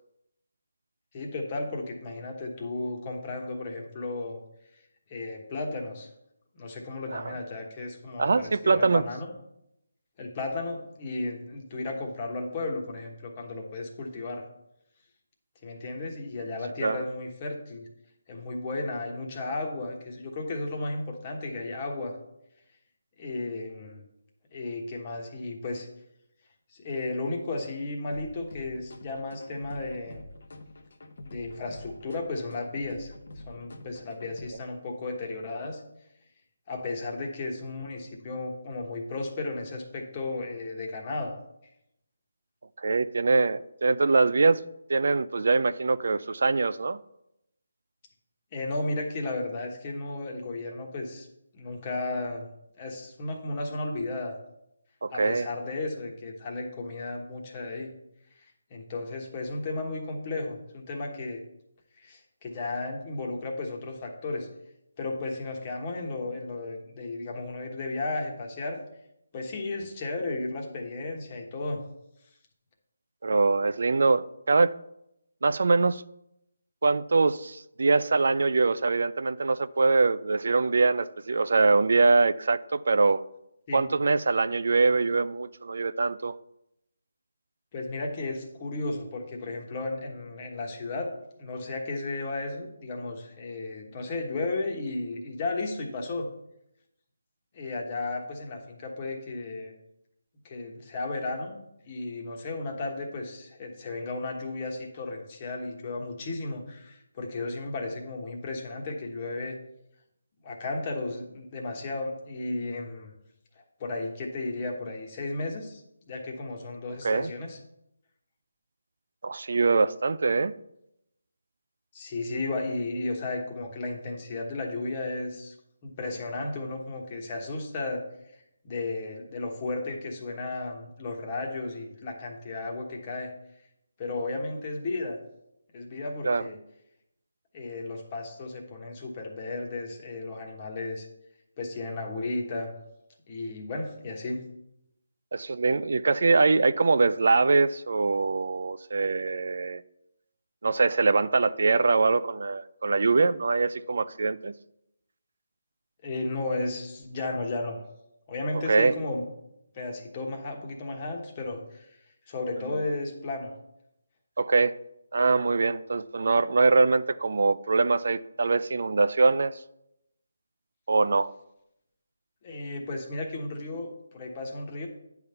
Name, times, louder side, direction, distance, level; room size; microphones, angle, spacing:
voice 1, 1.1-4.4 5.1-6.1 6.5-9.3 10.2-14.4 15.6-17.8 18.3-22.2 23.2-24.1 24.5-25.9 26.7-30.2 31.2-33.1 33.4-35.8 36.7-41.4 48.5-51.3 51.5-52.5 52.8-54.4 55.1-57.9 58.7-61.4 62.0-64.5 65.0-68.8 69.3-71.8 83.7-83.8 87.7-91.1 91.4-96.3 97.5-99.7 100.4-101.6 101.9-109.6 110.4-113.1 113.6-115.8 116.1-117.6 121.9-125.5 125.8-128.0 128.6-133.3 134.0-135.2 135.7-136.6 137.5-141.1 141.6-142.7 143.3-144.5 156.0-157.8 158.3-159.2 159.7-162.0 162.3-163.5 172.4-174.9, left 2 dB, 25° left, 1.2 m, -34 dB
voice 2, 8.2-9.0 16.8-17.0 42.8-44.6 44.9-47.0 55.0-55.5 73.2-74.7 75.4-76.0 76.8-83.2 83.7-86.3 117.0-117.3 119.2-120.5 136.2-136.5 145.3-149.8 150.6-154.5 158.7-158.9 164.4-164.8 165.1-169.6 170.9-171.3, right 3 dB, 60° right, 0.4 m, -23 dB
sound 1, 28.1-34.5, left 2 dB, 60° left, 0.8 m, -46 dB
9.8 x 3.5 x 6.7 m
hypercardioid pair, 170°, 0 cm